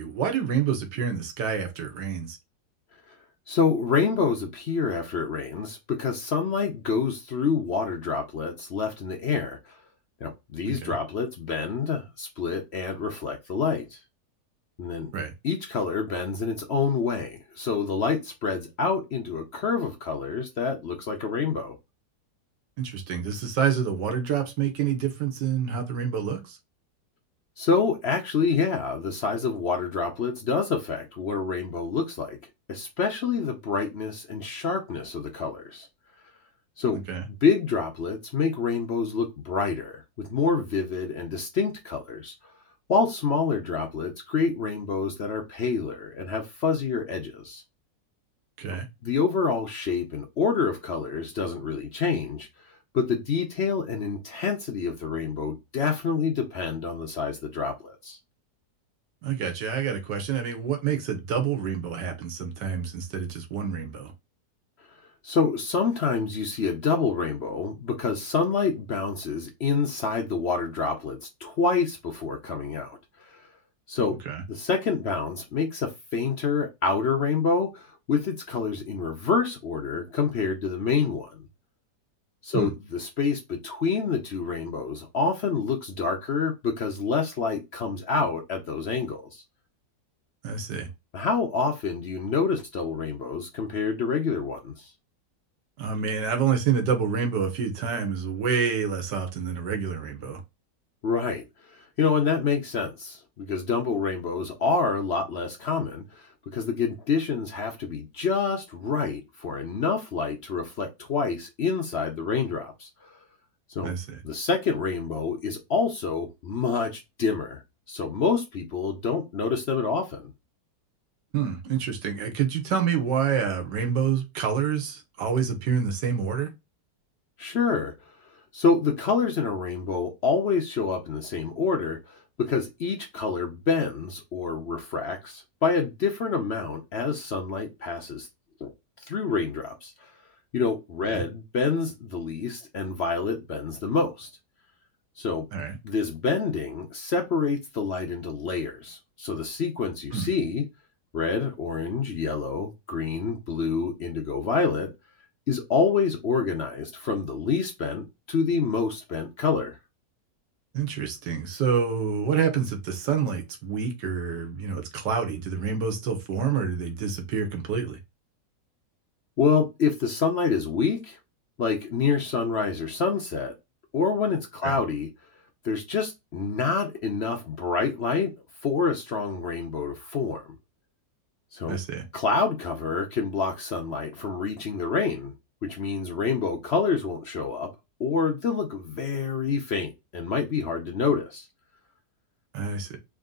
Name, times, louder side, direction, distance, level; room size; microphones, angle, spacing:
voice 1, 0.0-2.4 10.8-11.0 15.1-15.3 22.8-26.6 37.1-37.2 48.6-48.9 59.2-64.1 74.3-74.4 82.5-82.7 90.4-90.9 95.8-100.4 113.8-114.2 121.3-126.5 141.1-141.2 145.5-145.8 150.1-150.3 160.7-168.0 174.6-174.8 181.7-182.0 192.5-193.0, right 7 dB, 80° right, 1.6 m, -27 dB
voice 2, 3.5-9.8 10.2-14.0 14.8-15.1 15.4-21.7 27.6-32.4 32.7-35.9 36.8-37.0 37.4-42.3 42.9-47.6 49.0-52.5 52.9-58.2 65.2-73.0 73.2-73.4 73.9-74.1 74.5-81.3 82.4-89.4 91.1-94.9 101.0-113.1 113.7-113.9 114.2-117.6 117.9-120.3 127.4-127.9 128.5-132.2 132.5-138.3 138.6-138.7 139.1-140.1 140.5-144.3 145.2-145.4 145.8-150.6 151.1-154.9 155.5-159.8 169.4-171.2 171.6-173.5 173.9-175.1 175.6-178.3 178.6-180.5 181.5-181.8 182.1-185.3 185.6-187.7 188.0-191.5, left 5 dB, 65° left, 0.6 m, -27 dB
3.6 x 2.7 x 3.7 m
omnidirectional pair, 1.9 m